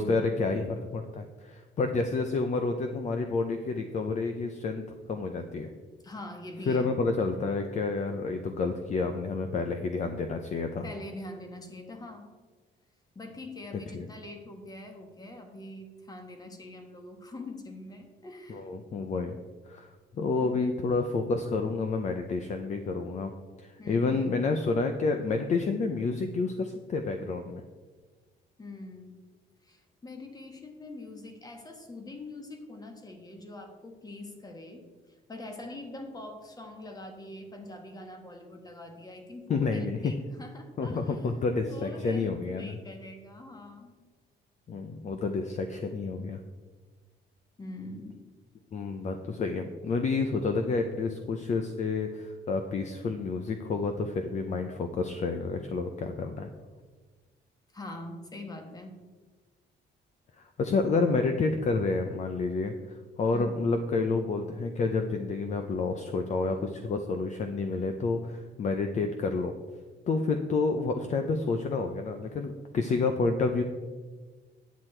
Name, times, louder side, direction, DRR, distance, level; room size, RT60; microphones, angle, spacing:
voice 1, 0.0-4.8 5.1-5.7 6.7-10.9 13.9-14.1 18.5-19.4 19.7-19.9 20.1-23.3 23.6-27.6 39.5-40.1 40.8-42.8 44.7-46.4 48.7-56.5 60.3-69.5 70.1-73.6, left 4 dB, 40° left, 6 dB, 0.6 m, -29 dB
voice 2, 6.0-7.0 10.8-12.3 13.1-18.7 20.3-20.5 23.8-24.4 28.6-29.2 29.6-34.9 35.3-41.2 41.6-44.0 47.6-48.2 57.7-59.0 63.3-63.7, left 2 dB, 20° left, 5 dB, 1.3 m, -43 dB
9.3 x 8.1 x 4.4 m, 1.4 s
cardioid pair, 155°, 19 cm